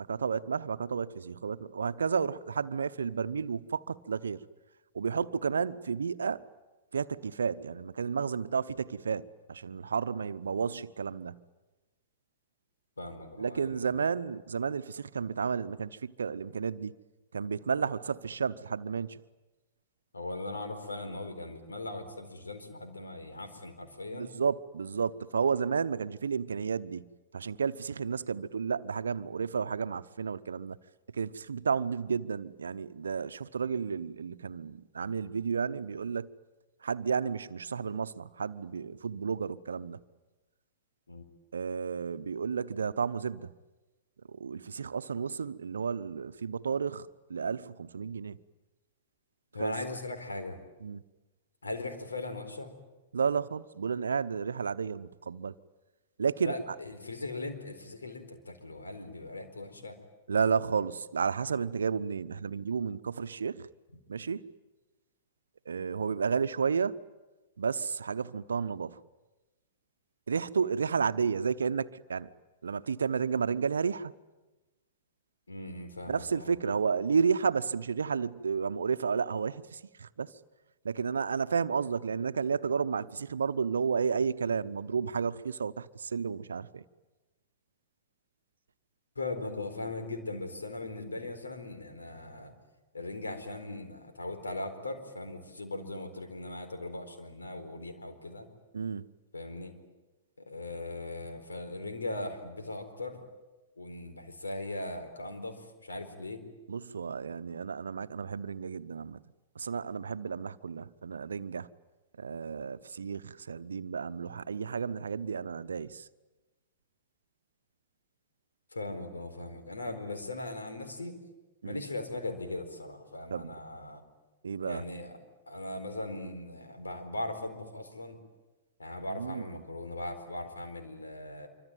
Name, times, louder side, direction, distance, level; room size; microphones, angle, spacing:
voice 1, 0.0-4.4 4.9-6.4 6.9-11.4 13.4-16.9 17.3-19.2 24.1-30.8 31.1-36.3 36.8-40.0 41.5-43.5 44.3-48.4 49.6-49.7 50.8-51.0 53.1-55.6 56.2-56.5 60.3-63.7 64.1-64.4 65.7-67.0 67.6-69.0 70.3-72.3 72.6-74.1 76.1-80.3 80.8-86.8 98.7-99.0 106.7-109.2 109.5-111.7 112.2-116.1 121.6-121.8 123.3-123.5 124.4-124.8 129.1-129.5, right 6 dB, 80° right, 0.9 m, -32 dB
voice 2, 13.0-14.0 20.1-24.3 41.1-41.2 49.5-50.6 51.6-52.7 56.4-60.0 75.5-76.5 89.2-92.5 92.9-98.5 99.3-99.7 100.4-103.2 103.8-106.4 118.7-121.2 121.6-124.0 124.6-125.1 125.5-128.2 128.8-131.5, left 2 dB, 85° left, 4.2 m, -39 dB
26.0 x 24.5 x 9.2 m
figure-of-eight pair, 105°, 0 cm